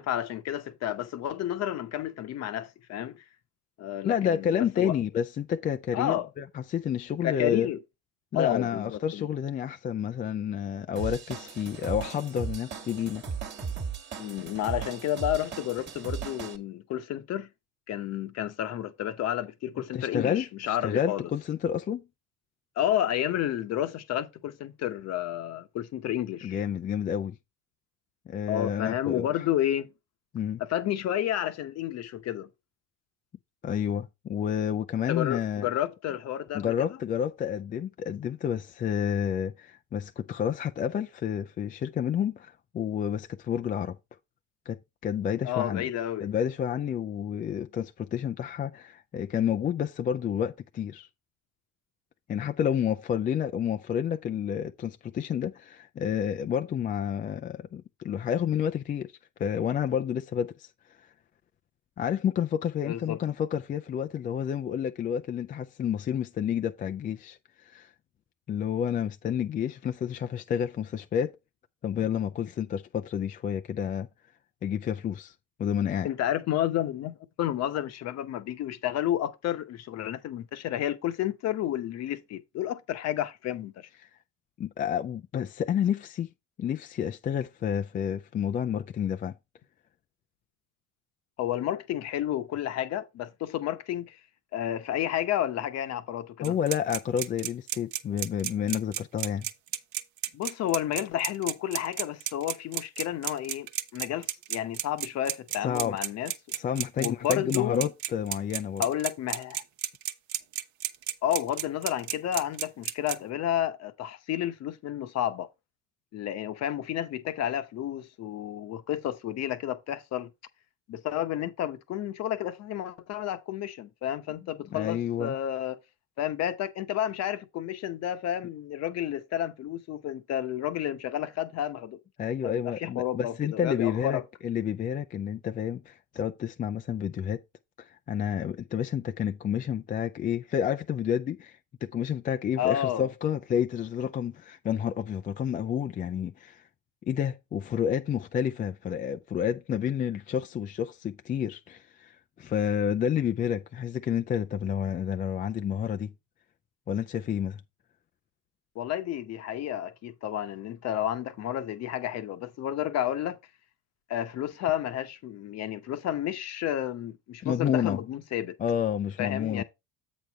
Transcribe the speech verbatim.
فعلشان كده سبتها، بس بغض النظر انا مكمل تمرين مع نفسي، فاهم؟ آه لا ده لكن كلام بس هو تاني، بس انت ككارير اه حسيت ان الشغل، ككارير. لا اه انا اختار بالظبط كده. شغل تاني احسن مثلا، آه، او اركز فيه او احضر نفسي ليه مثلا. مم، علشان كده بقى رحت جربت برضو كول سنتر. كان كان الصراحه مرتباته اعلى بكتير، كول انت سنتر انجلش اشتغلت مش عربي اشتغلت كول خالص. سنتر اصلا؟ اه ايام الدراسه اشتغلت كول سنتر، آه كول سنتر انجلش. جامد جامد قوي. اه آه انا فاهم، ك... وبرضو ايه، مم. افادني شويه علشان الانجليش وكده. ايوه و... انت وكمان جر- آه، جربت الحوار ده قبل جربت كده؟ جربت قدمت قدمت بس آه، بس كنت خلاص هتقبل في في شركة منهم، وبس كانت في برج العرب. كانت كانت بعيدة شوية اه عني بعيدة كانت أوي. بعيدة شوية عني والترانسبورتيشن بتاعها آه، كان موجود، بس برضو وقت كتير. يعني حتى لو موفر لنا موفرين لك الترانسبورتيشن ده، آه، برضو مع اللي هياخد مني وقت كتير، ف... وانا برضو لسه بدرس. عارف ممكن افكر فيها امتى؟ ممكن بالظبط. افكر فيها في الوقت اللي هو زي ما بقول لك، الوقت اللي انت حاسس المصير مستنيك ده بتاع الجيش، اللي هو انا مستني الجيش وفي نفس الوقت مش عارف اشتغل في مستشفيات. طب يلا ما كول سنتر الفترة دي شوية كده اجيب فيها فلوس وزي ما انا قاعد. انت عارف معظم الناس اصلا ومعظم الشباب لما بيجوا يشتغلوا اكتر، الشغلانات المنتشره هي الكول سنتر والريل استيت، دول اكتر حاجه حرفيا منتشره. آه، بس انا نفسي نفسي اشتغل في في في موضوع الماركتينج ده فعلا. هو الماركتينج حلو وكل حاجه، بس تقصد ماركتينج آه، في اي حاجه ولا حاجه يعني عقارات وكده؟ هو لا عقارات زي ريل استيت، ب- ب- بما انك ذكرتها يعني. بص، هو المجال ده حلو وكل حاجه، بس هو في مشكله ان هو ايه، مجال يعني صعب شويه في التعامل مع صعب الناس. صعب محتاج محتاج وبرده مهارات معينة برضه. هقول لك مه... اه بغض النظر عن كده عندك مشكله هتقابلها، تحصيل الفلوس منه صعبه. لان وفاهم، وفي ناس بيتاكل عليها فلوس و- وقصص وليله كده بتحصل، بسبب ان انت بتكون شغلك الاساسي معتمد على الكوميشن، فاهم؟ فانت بتخلص ايوه آه، فاهم بعتك، انت بقى مش عارف الكوميشن ده، فاهم؟ الراجل اللي استلم فلوسه، فانت الراجل اللي مشغلك خدها ما خدوش. ايوه فبيبقى ايوه، في ب- حوارات بقى بس وكده، انت اللي ويقعد بيبهرك يأخرك. اللي بيبهرك ان انت فاهم، تقعد تسمع مثلا فيديوهات. انا انت باشا، انت كان الكوميشن بتاعك ايه؟ ف- عارف انت الفيديوهات دي؟ انت الكوميشن بتاعك ايه في اخر اه صفقة؟ تلاقي تر- رقم، يا نهار ابيض رقم مأهول يعني. ايه ده؟ وفروقات مختلفة، فرق- فروقات ما بين الشخص والشخص كتير. فده اللي بيبهرك، يحسسك ان انت طب لو ده لو عندي المهارة دي، ولا انت شايف ايه مثلا؟ والله، دي دي حقيقة أكيد طبعا، إن أنت لو عندك مهارة زي دي حاجة حلوة، بس برضه أرجع أقول لك آه، فلوسها ملهاش، يعني فلوسها مش آه، مش مصدر دخل مضمونة. مضمون ثابت. اه مش فاهم مضمونة. يعني؟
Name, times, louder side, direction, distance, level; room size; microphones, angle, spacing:
voice 1, 0.0-3.2 3.8-5.0 5.9-6.3 7.2-7.8 8.3-9.3 14.2-17.5 17.9-21.3 22.8-26.6 28.5-29.9 30.6-32.5 35.1-37.0 45.4-46.3 62.9-63.2 76.0-83.9 91.4-94.2 94.5-96.6 100.3-106.3 107.0-107.8 108.8-109.6 111.2-115.5 116.1-120.3 120.9-125.8 126.2-132.0 132.4-134.2 142.6-143.1 158.7-163.4 164.1-168.6 169.2-169.6, left 11 dB, 45° left, 0.9 m, -31 dB
voice 2, 4.0-7.7 8.3-13.2 19.9-22.0 26.4-27.4 28.3-29.5 30.3-30.6 33.6-35.7 36.5-44.0 44.7-45.9 46.2-51.1 52.3-59.1 59.4-60.7 62.0-67.4 67.7-67.9 68.5-71.3 71.8-74.1 74.6-75.3 75.6-76.1 84.6-86.3 86.6-89.3 96.4-99.5 105.6-106.0 106.6-108.8 124.7-125.3 132.2-137.4 137.8-146.6 147.1-156.1 156.9-157.6 167.4-168.0 168.6-169.6, left 9 dB, 25° left, 0.4 m, -30 dB
Drum kit / Drum, 11.0-16.6, right 6 dB, 30° right, 1.5 m, -37 dB
sound 1, 96.4-113.1, right 12 dB, 55° right, 0.9 m, -32 dB
8.0 x 6.3 x 3.5 m
cardioid pair, 130°, 35 cm